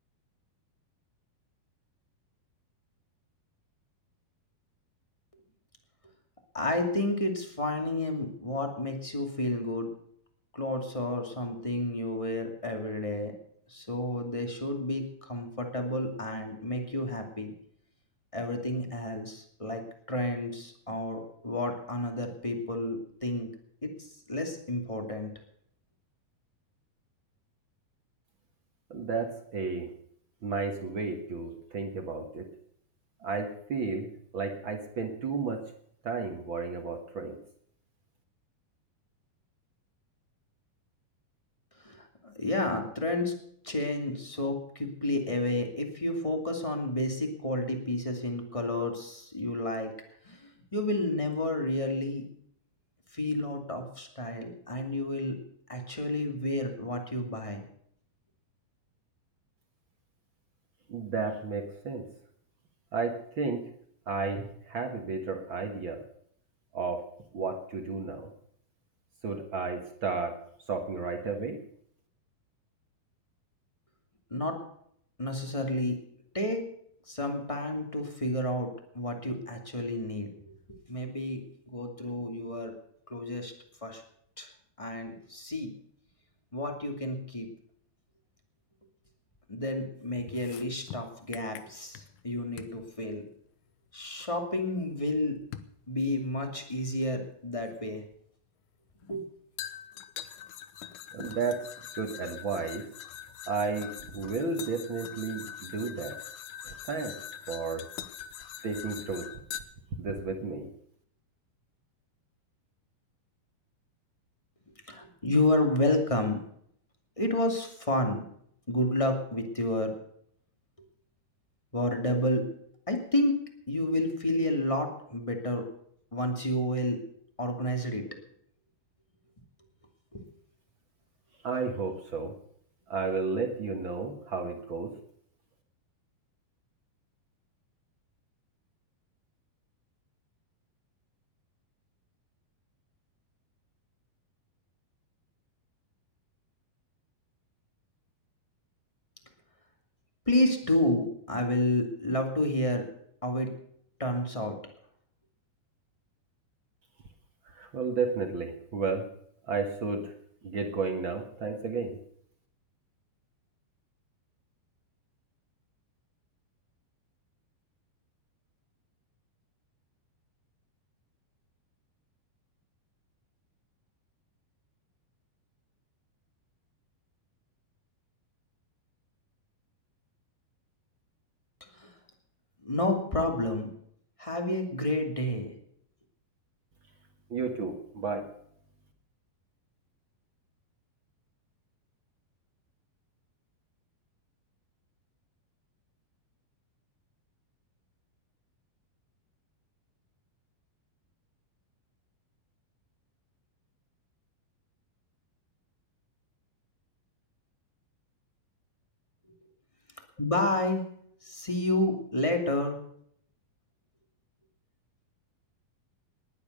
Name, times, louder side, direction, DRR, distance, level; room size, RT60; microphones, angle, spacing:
voice 1, 6.5-9.9 10.5-13.3 13.7-17.5 18.3-23.5 23.8-25.3 41.8-43.3 43.6-49.9 50.2-52.3 53.1-55.4 55.7-57.6 74.3-74.6 75.2-76.0 76.3-76.6 77.1-82.7 83.1-83.5 83.8-84.0 84.4-84.5 84.8-85.7 86.5-87.5 89.5-93.2 93.9-95.4 95.9-98.0 99.1-99.3 114.9-116.4 117.2-118.2 118.7-119.9 121.7-122.5 122.9-123.3 123.7-125.7 126.1-127.0 127.4-128.0 130.1-130.2 150.2-152.8 153.2-153.5 154.0-154.5 181.7-181.9 182.6-183.7 184.2-185.5 210.2-210.8 211.2-212.8, left 1 dB, 10° left, 4 dB, 1.6 m, -30 dB
voice 2, 28.9-29.9 30.4-32.5 33.2-35.6 36.0-37.4 60.9-62.1 62.9-63.7 64.1-66.0 66.7-67.1 67.3-68.3 69.2-70.4 70.7-71.6 101.1-101.7 102.0-102.9 103.5-106.1 106.6-107.2 107.5-107.9 108.6-109.3 110.0-110.7 131.4-132.3 132.9-134.9 157.4-159.1 159.4-160.1 160.4-162.0 187.3-188.3, right 4 dB, 55° right, 5 dB, 1.4 m, -32 dB
sound 1, 90.2-92.2 92.6-92.8 94.2-94.3 95.5-95.8 97.0-97.1 99.6-109.6, left 10 dB, 70° left, 2.1 m, -43 dB
19.5 x 10.5 x 6.7 m, 0.67 s
omnidirectional pair, 4.4 m